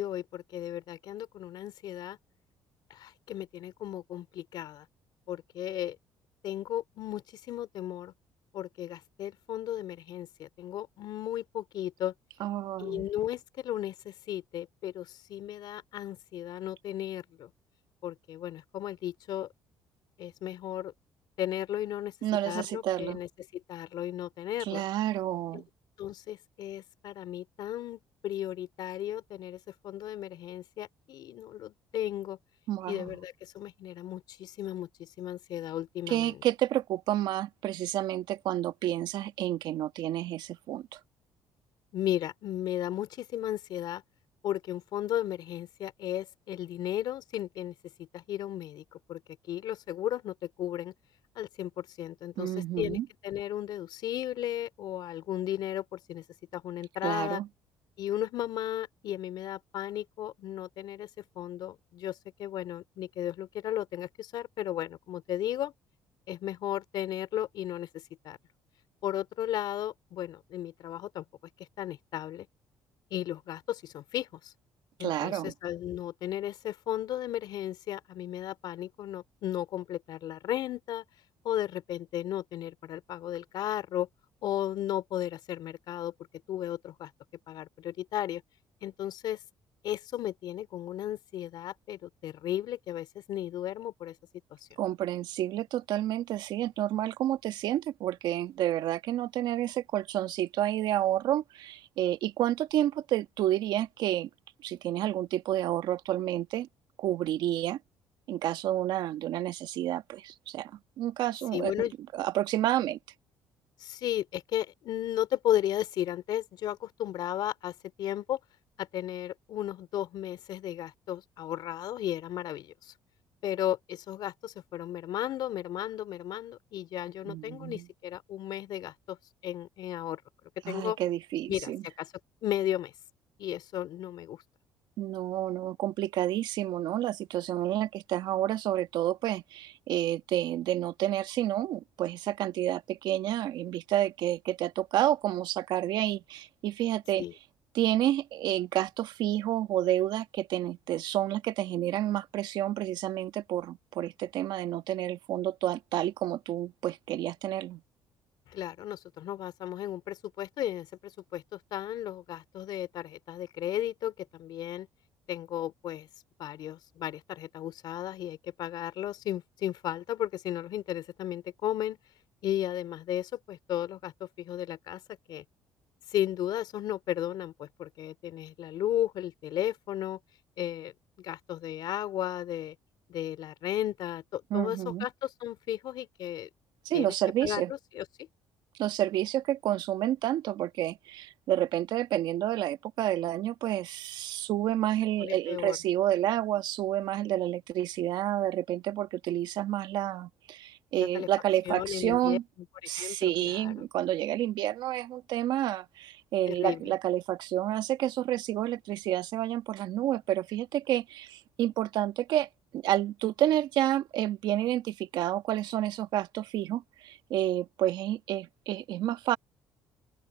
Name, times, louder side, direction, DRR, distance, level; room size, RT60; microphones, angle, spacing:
voice 1, 0.0-2.2 2.9-4.9 5.3-6.0 6.4-8.1 8.5-12.1 12.8-17.5 18.0-19.5 20.2-20.9 21.4-22.1 22.4-24.8 25.5-25.6 26.0-32.4 32.9-36.4 41.9-44.0 44.4-49.2 49.5-50.9 51.4-56.2 56.5-57.4 58.0-61.1 61.4-65.7 66.3-68.4 69.0-71.2 71.6-72.5 73.1-74.5 75.0-81.0 81.4-84.1 84.4-86.1 86.5-87.1 87.5-88.4 88.8-89.4 89.8-94.1 111.5-111.9 113.8-118.4 118.8-122.9 123.4-129.2 129.4-130.2 130.7-131.0 131.5-132.1 132.4-132.9 133.4-134.4 147.2-147.3 158.5-164.9 165.3-166.1 166.4-172.0 172.4-175.0 175.3-175.4 176.1-180.2 180.6-180.9 181.2-182.8 183.1-186.5 186.9-187.2 187.4-188.3 195.2-195.8 201.0-201.3 201.6-202.4 202.8-203.7 206.5-206.9, left 12 dB, 70° left, 3.5 m, -35 dB
voice 2, 12.4-13.0 22.2-23.2 24.7-25.6 32.7-33.2 36.1-41.0 52.4-53.0 57.0-57.5 75.0-75.5 94.8-104.3 104.6-106.7 107.0-107.8 108.3-110.7 111.0-111.9 112.1-113.0 127.3-127.8 130.6-131.8 135.0-147.2 147.7-157.8 184.5-185.0 186.8-187.7 188.8-202.4 202.9-212.5 212.7-219.4, right 13 dB, 70° right, 1.6 m, -30 dB
open air
supercardioid pair, 80°, 8 cm